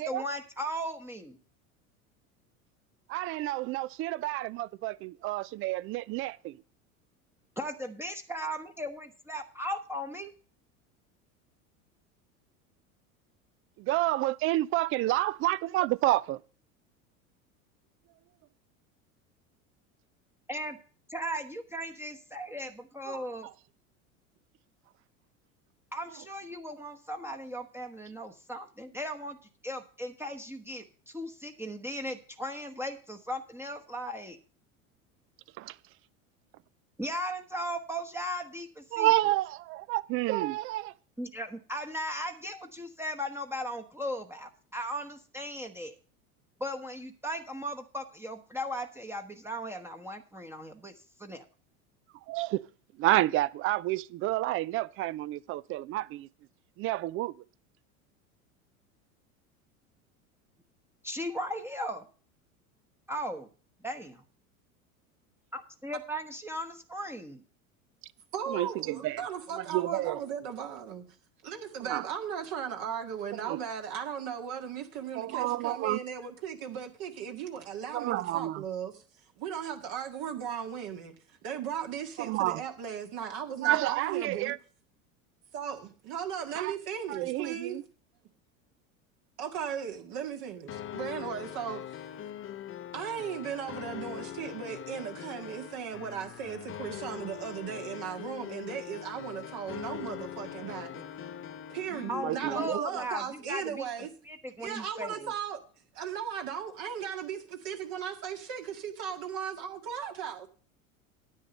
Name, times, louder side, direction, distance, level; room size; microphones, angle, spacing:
voice 1, 0.0-1.4 7.6-10.3 20.5-20.8 21.1-23.5 25.9-29.4 29.6-34.4 37.0-39.1 41.2-46.0 46.6-50.9 51.2-51.4 61.0-62.0 63.1-63.5 63.8-64.2 65.5-67.4 102.1-103.9 104.3-105.3, equal, 5° right, 1.0 m, -37 dB
voice 2, 3.1-6.6 13.8-16.4 23.1-23.2 35.6-35.8 38.9-40.9 52.3-52.6 53.0-56.3 56.8-57.4 68.5-69.2 69.6-70.2 71.9-72.1 73.4-73.6 75.1-76.0 77.9-78.6 82.2-82.6 83.6-84.6 86.5-86.7 87.1-87.8 102.0-102.8, right 16 dB, 30° right, 0.4 m, -29 dB
voice 3, 68.3-71.1 71.4-79.0 79.4-84.5 85.5-87.8 89.4-92.0 92.9-101.0 101.7-104.1 104.6-105.6 105.9-110.5, right 8 dB, 55° right, 2.0 m, -37 dB
sound 1, 90.7-102.7, left 10 dB, 30° left, 0.8 m, -42 dB
10.0 x 8.7 x 5.4 m
hypercardioid pair, 80°, 42 cm